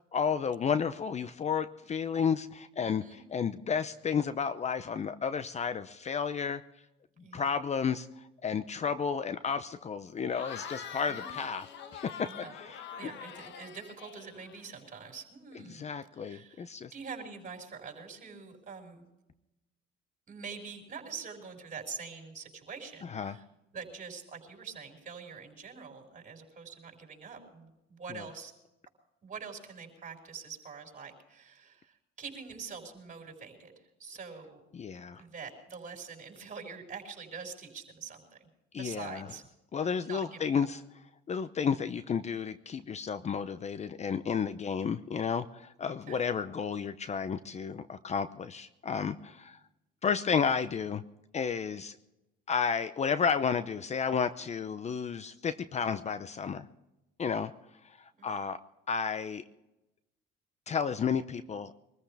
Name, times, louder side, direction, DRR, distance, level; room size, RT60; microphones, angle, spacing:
voice 1, 0.1-6.6 7.3-13.1 15.7-16.9 23.0-23.4 28.1-28.2 34.7-35.2 38.7-39.3 39.7-40.8 41.3-49.6 50.0-51.0 51.3-52.0 52.5-56.7 57.2-57.5 57.8-58.6 58.9-59.4 60.7-61.7, left 6 dB, 35° left, 13 dB, 0.7 m, -32 dB
voice 2, 2.8-3.2 7.2-7.5 11.1-11.3 12.2-12.5 13.0-15.8 16.2-19.1 20.3-23.4 23.7-28.5 29.2-31.9 32.2-33.7 34.0-34.6 35.1-38.2 38.7-39.5 40.0-40.7 46.1-46.2 58.2-58.3, right 5 dB, 35° right, 2 dB, 5.8 m, -45 dB
Cheering / Crowd, 10.3-14.9, left 7 dB, 60° left, 1.6 m, -44 dB
24.0 x 14.5 x 3.5 m, 0.93 s
cardioid pair, 100°, 20 cm